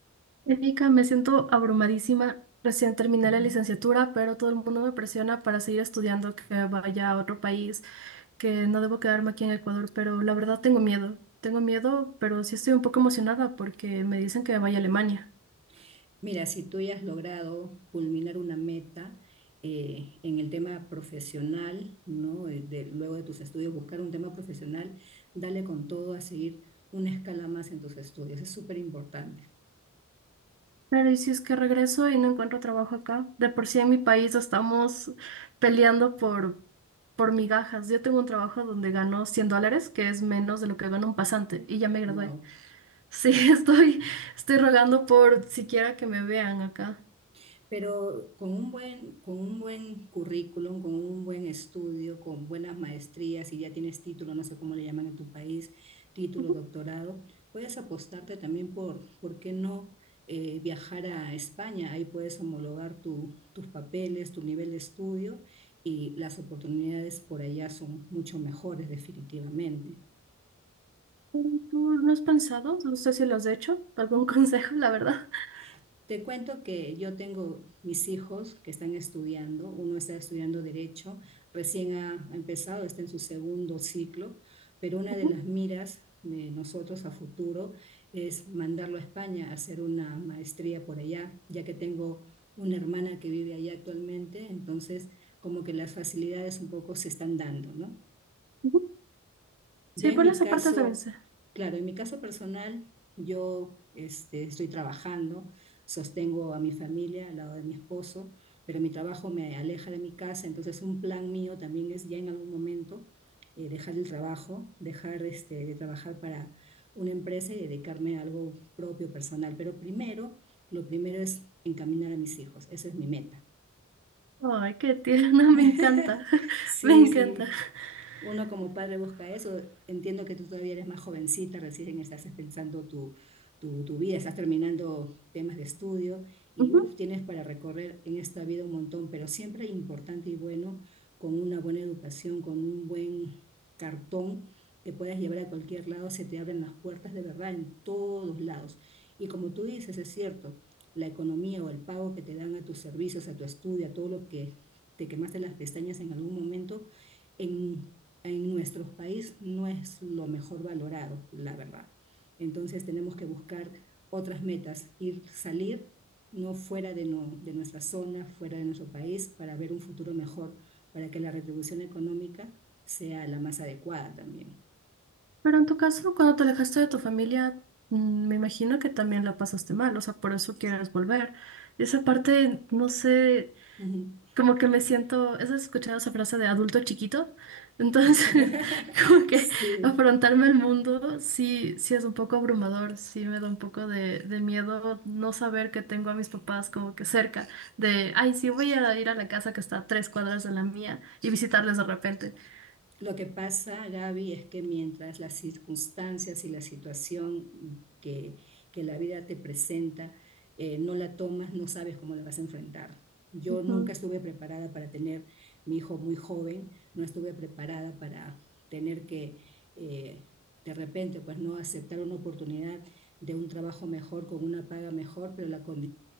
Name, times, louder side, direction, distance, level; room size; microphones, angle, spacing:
voice 1, 0.5-2.4 2.6-11.2 11.4-15.2 30.9-36.5 37.2-42.3 43.1-47.0 71.3-75.7 85.2-85.3 98.7-98.8 100.0-101.0 124.4-128.3 136.6-136.9 175.4-177.5 177.9-183.5 184.4-202.7 213.7-213.9, right 6 dB, 65° right, 0.5 m, -25 dB
voice 2, 3.2-3.5 15.7-19.2 19.6-26.6 26.9-29.5 42.1-42.5 43.3-43.4 47.3-57.3 57.5-59.9 60.3-70.0 75.6-75.8 76.1-92.3 92.6-98.0 100.0-101.0 101.5-102.8 103.2-108.4 108.7-113.1 113.6-120.4 120.7-123.4 125.5-126.5 126.8-127.4 127.9-143.4 143.8-144.5 144.8-150.6 150.9-154.6 155.0-157.9 158.2-161.9 162.4-163.8 164.1-165.9 166.3-170.6 170.9-172.5 172.9-174.6 183.8-184.2 188.0-189.2 189.6-190.0 203.0-213.0 213.3-218.4 218.7-220.2 220.7-225.9, right 3 dB, 30° right, 0.8 m, -36 dB
7.5 x 7.2 x 7.6 m
head